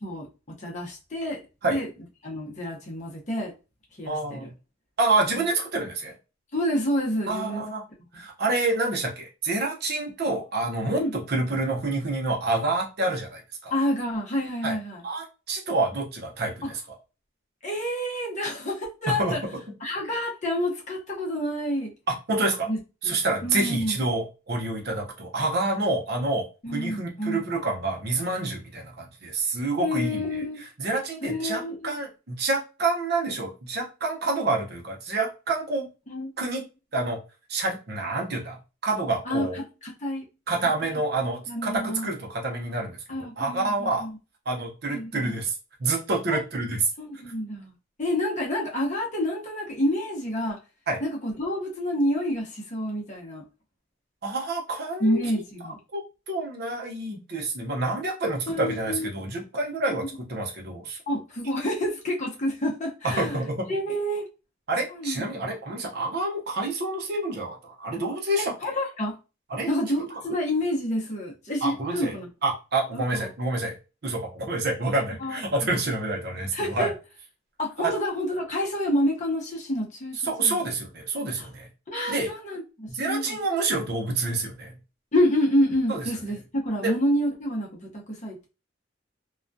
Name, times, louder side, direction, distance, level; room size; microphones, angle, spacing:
voice 1, 0.0-1.4 1.7-1.9 2.2-3.5 4.0-4.5 5.3-5.4 6.5-7.6 11.0-11.1 13.7-15.0 17.6-19.4 19.8-21.9 22.7-22.8 23.0-23.2 23.4-24.0 26.6-27.4 29.8-30.6 31.2-32.0 36.1-36.3 39.2-40.2 40.8-41.0 41.5-42.1 43.1-44.2 44.9-45.3 46.3-46.4 47.0-47.7 48.0-50.6 51.0-53.4 55.0-55.8 58.5-59.2 59.8-60.0 61.1-63.4 63.7-64.3 64.9-65.2 68.4-69.1 69.7-72.3 72.9-73.3 75.2-75.7 76.5-76.9 77.6-80.6 81.4-81.5 81.9-83.4 85.1-88.5, equal, 35° left, 0.7 m, -28 dB
voice 2, 4.0-4.5 5.0-6.1 7.3-7.8 8.1-13.7 14.6-14.8 15.0-16.8 19.1-19.4 22.1-22.7 23.0-26.5 26.7-30.4 30.8-35.9 36.4-36.6 36.9-37.2 37.5-38.6 38.8-39.6 40.5-44.1 44.5-45.5 45.8-46.8 50.9-51.0 54.2-55.2 55.9-61.0 63.0-63.7 64.7-68.5 69.5-69.7 70.1-70.2 71.6-72.1 72.4-73.7 74.0-76.9 77.8-77.9 80.2-81.7 82.1-82.3 82.9-84.7 85.9-86.1 86.8-86.9, right 2 dB, 55° right, 0.7 m, -28 dB
2.3 x 2.1 x 2.5 m
head